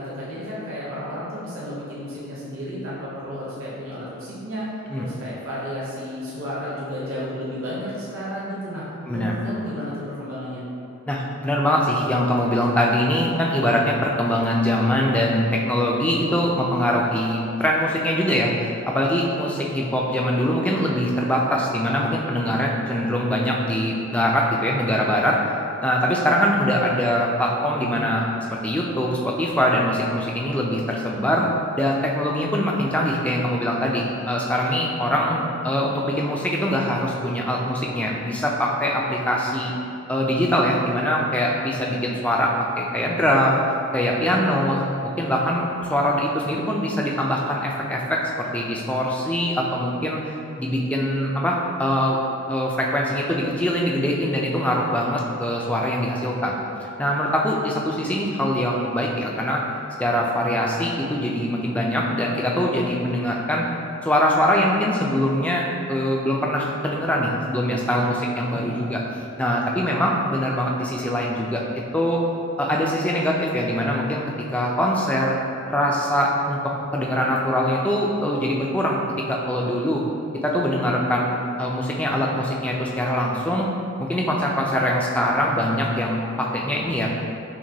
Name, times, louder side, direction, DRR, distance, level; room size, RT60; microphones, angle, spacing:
voice 1, 0.0-4.7 5.0-8.8 9.1-10.6 67.8-68.1 68.5-68.8, equal, 60° right, -8 dB, 0.8 m, -32 dB
voice 2, 11.1-25.4 25.8-31.5 31.8-39.7 40.1-43.6 43.9-50.2 50.6-52.2 52.5-56.6 57.0-59.6 60.0-63.7 64.0-69.0 69.4-71.6 71.9-72.2 72.6-74.2 74.5-75.4 75.7-76.6 76.9-79.0 79.3-80.0 80.4-83.7 84.0-87.1, equal, 5° left, -2 dB, 0.3 m, -23 dB
5.8 x 2.2 x 2.7 m, 2.6 s
head